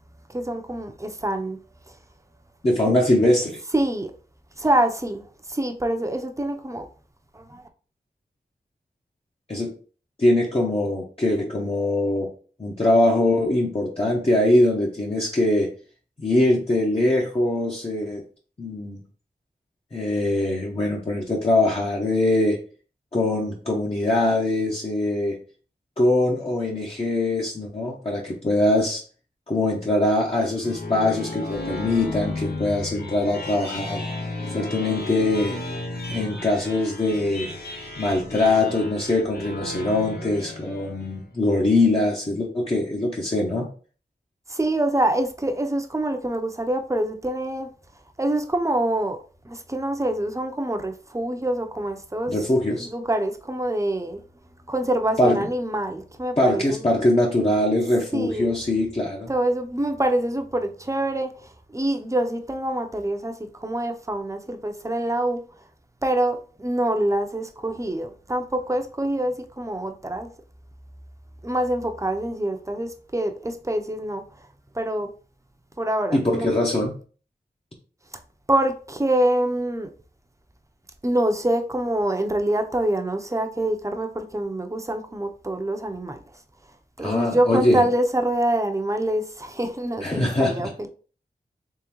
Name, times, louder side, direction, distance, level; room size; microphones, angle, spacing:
voice 1, 0.3-1.6 1.9-2.0 3.7-4.1 4.6-6.9 7.3-7.6 44.5-47.7 48.2-52.4 52.8-54.2 54.7-56.9 58.1-58.6 59.3-65.4 66.0-70.3 71.4-74.2 74.7-75.1 75.8-76.5 78.5-79.9 81.0-86.2 87.0-90.9, right 1 dB, 20° right, 0.6 m, -25 dB
voice 2, 2.6-3.6 9.5-9.7 10.2-12.3 12.6-15.7 16.2-18.2 18.6-19.0 19.9-22.6 23.1-25.4 26.0-29.0 29.5-34.1 34.5-35.6 36.1-37.6 38.0-43.7 52.3-52.9 55.2-55.4 56.4-59.3 76.1-77.0 87.0-87.8 90.0-90.7, left 1 dB, 35° left, 0.8 m, -22 dB
sound 1, 30.4-41.2, left 2 dB, 70° left, 0.7 m, -34 dB
3.7 x 3.1 x 3.0 m
cardioid pair, 45°, 17 cm